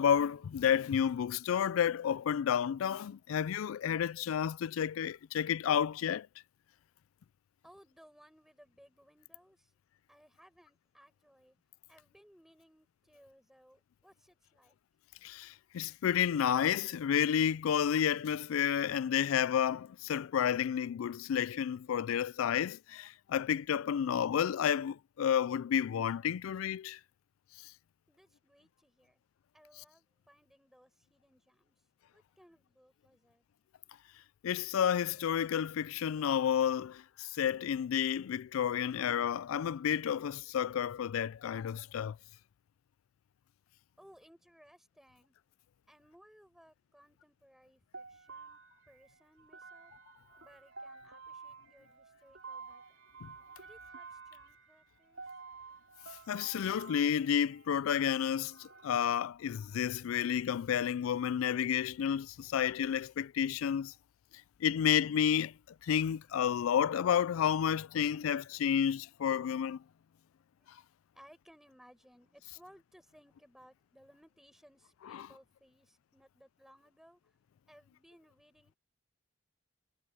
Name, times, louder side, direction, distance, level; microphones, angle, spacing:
voice 1, 0.0-6.3 15.2-27.0 34.4-42.2 56.3-63.9 64.6-65.5 65.8-69.8, left 8 dB, 85° left, 0.3 m, -31 dB
voice 2, 7.6-9.7 10.1-11.6 11.9-14.8 28.1-29.2 29.5-33.5 44.0-45.6 45.9-50.0 50.4-53.1 53.6-55.2 70.6-70.7 71.1-77.3 77.7-78.8, equal, ahead, 5.1 m, -62 dB
sound 1, 47.9-59.2, right 4 dB, 75° right, 3.3 m, -51 dB
head